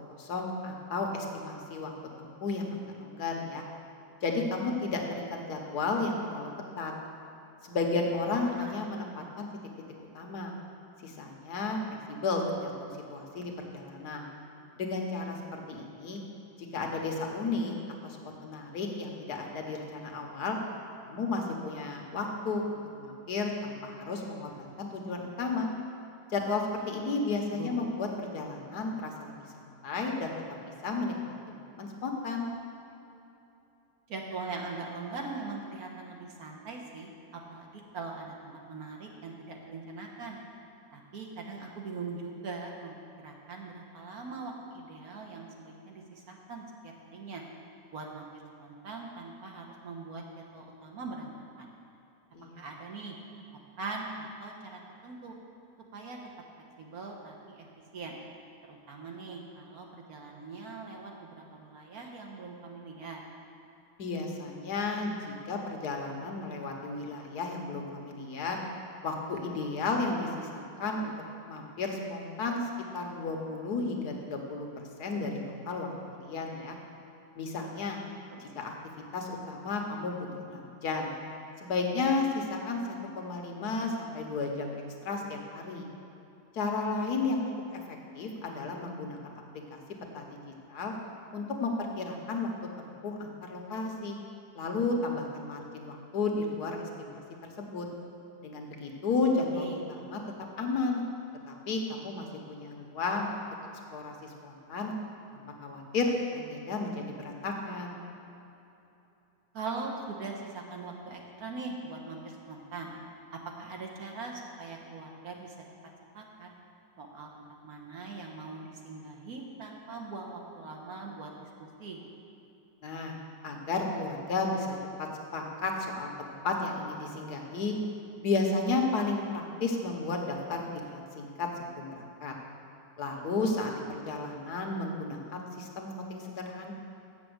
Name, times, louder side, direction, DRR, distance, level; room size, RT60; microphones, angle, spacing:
voice 1, 0.2-1.9 2.2-3.6 4.2-6.5 6.8-6.9 7.6-9.5 10.1-10.5 11.0-11.8 12.1-14.3 14.7-16.2 16.7-20.6 21.1-22.6 23.0-25.7 26.3-30.3 30.8-31.3 31.7-32.5 52.3-52.5 64.0-68.6 69.0-71.1 71.5-76.8 77.3-78.0 78.4-78.7 79.1-81.1 81.6-82.8 83.2-84.7 85.0-85.9 86.5-87.4 87.7-89.3 89.7-89.8 90.1-90.3 90.7-90.9 91.3-92.5 92.8-94.2 94.5-97.9 98.4-100.2 100.6-101.0 101.5-103.3 103.9-104.9 105.3-108.0 122.8-123.1 123.4-127.8 128.2-132.3 133.0-136.7, left 3 dB, 80° left, 2 dB, 1.6 m, -33 dB
voice 2, 8.3-8.7 27.6-27.7 34.1-40.4 40.9-42.9 43.2-47.4 47.9-50.2 50.5-51.7 52.6-53.1 53.8-55.4 55.9-56.2 56.8-57.7 57.9-58.2 58.7-63.2 99.5-99.8 109.5-112.9 113.3-115.5 116.1-116.5 117.0-122.0, right 3 dB, 70° right, 0 dB, 1.6 m, -41 dB
7.0 x 6.8 x 7.9 m, 2.9 s
omnidirectional pair, 1.7 m